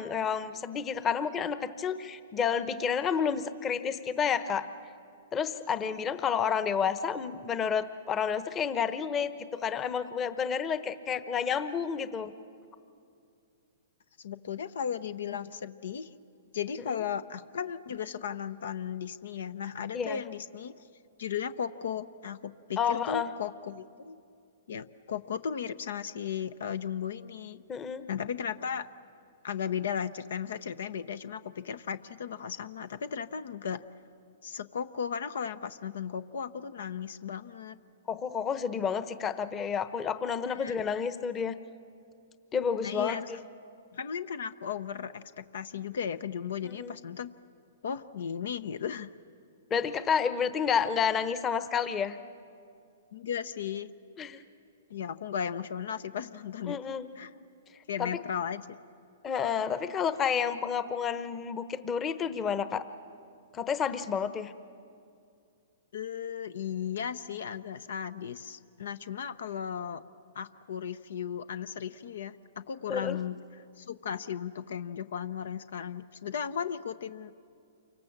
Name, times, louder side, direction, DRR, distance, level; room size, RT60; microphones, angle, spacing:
voice 1, 0.0-4.7 5.3-12.3 16.9-17.0 19.9-20.2 22.8-23.3 27.7-28.1 38.1-41.5 42.5-43.2 46.6-47.0 49.7-52.2 54.2-54.4 56.7-57.1 58.0-58.2 59.2-62.8 63.5-64.5 72.9-73.2, left 7 dB, 20° left, 12 dB, 1.0 m, -30 dB
voice 2, 14.2-16.1 16.5-20.8 21.2-24.2 24.7-27.6 28.1-28.9 29.4-33.8 34.4-37.8 40.5-40.8 42.8-43.3 43.9-47.3 47.8-49.1 53.1-53.9 54.9-56.8 57.2-57.3 57.9-58.6 65.9-70.0 70.3-73.4 73.8-77.3, left 8 dB, 75° left, 13 dB, 0.7 m, -36 dB
28.5 x 25.0 x 7.4 m, 2.4 s
hypercardioid pair, 130°, 0 cm